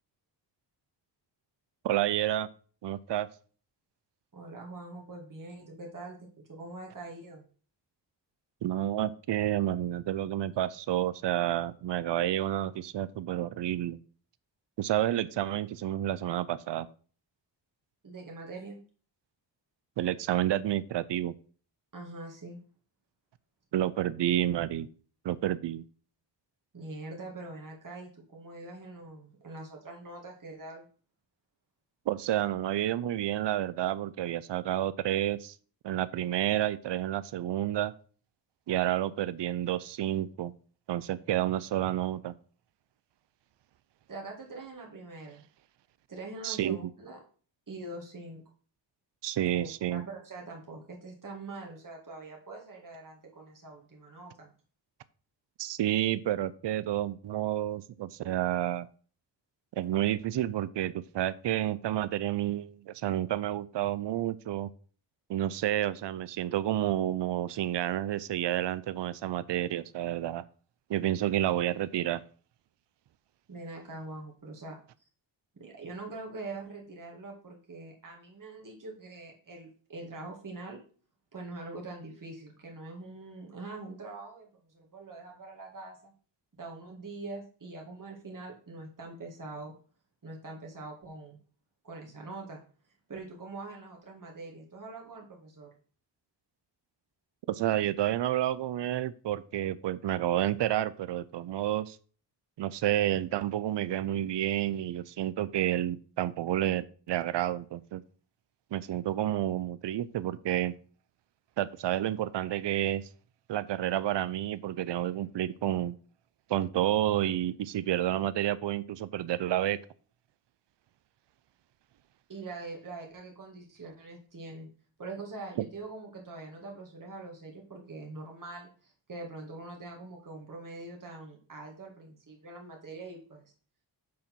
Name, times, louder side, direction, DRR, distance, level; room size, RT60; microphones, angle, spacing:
voice 1, 1.8-2.5 2.8-3.3 8.6-14.0 14.8-16.9 20.0-21.3 23.7-24.9 25.2-25.8 32.1-35.5 35.8-37.9 38.7-40.5 40.9-42.3 46.4-46.8 49.2-50.0 55.6-58.9 59.7-64.7 65.3-70.4 70.9-72.2 97.5-102.0 102.6-108.0 108.7-110.7 111.6-113.1 113.5-116.0 116.5-119.8 125.6-125.7, right 12 dB, 70° right, 16 dB, 0.6 m, -30 dB
voice 2, 4.3-7.4 18.0-18.8 21.9-22.6 26.7-30.8 44.1-45.4 46.1-47.2 47.7-48.4 49.6-54.5 73.5-74.8 75.6-80.8 81.3-86.1 86.6-89.7 90.2-91.4 91.8-92.6 93.1-95.7 122.3-124.7 125.0-133.5, right 2 dB, 45° right, -1 dB, 2.0 m, -43 dB
6.3 x 4.2 x 6.1 m, 0.42 s
cardioid pair, 70°, 45 cm